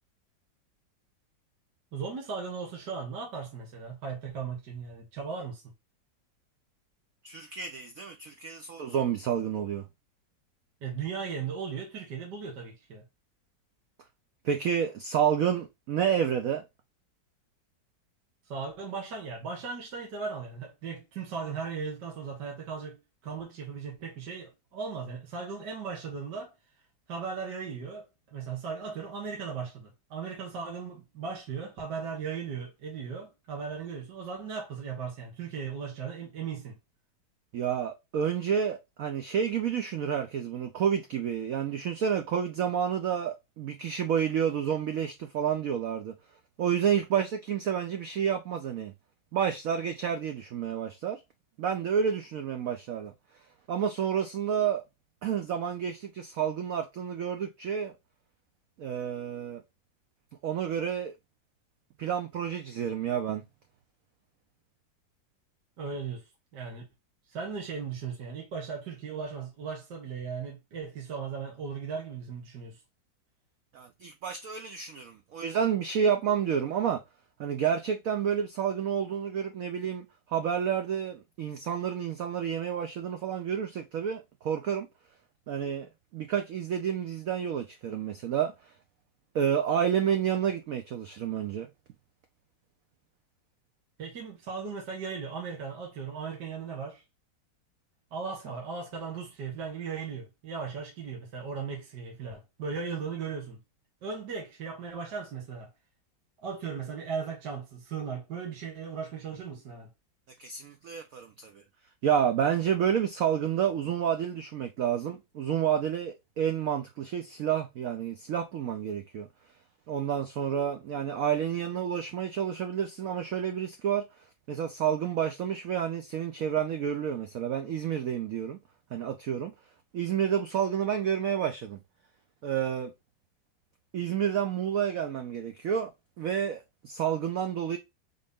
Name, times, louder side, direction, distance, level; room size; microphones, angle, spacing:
voice 1, 1.9-5.6 10.8-13.0 18.5-23.0 23.2-26.5 27.1-36.8 65.8-66.2 66.5-66.9 67.3-72.8 94.0-97.0 98.1-103.6 104.0-105.7 106.4-109.9, right 5 dB, 60° right, 1.9 m, -37 dB
voice 2, 7.2-9.8 14.4-16.6 37.5-46.2 46.6-48.9 49.3-51.2 51.6-53.1 53.7-54.8 55.2-57.9 58.8-59.6 60.4-61.1 62.0-63.4 73.7-77.0 77.4-84.9 85.5-88.5 89.3-91.7 110.4-111.6 112.0-119.3 119.9-124.0 124.5-128.6 128.9-129.5 129.9-131.8 132.4-132.9 133.9-135.9 136.2-137.8, right 8 dB, 80° right, 0.7 m, -29 dB
4.1 x 3.3 x 3.4 m
omnidirectional pair, 2.1 m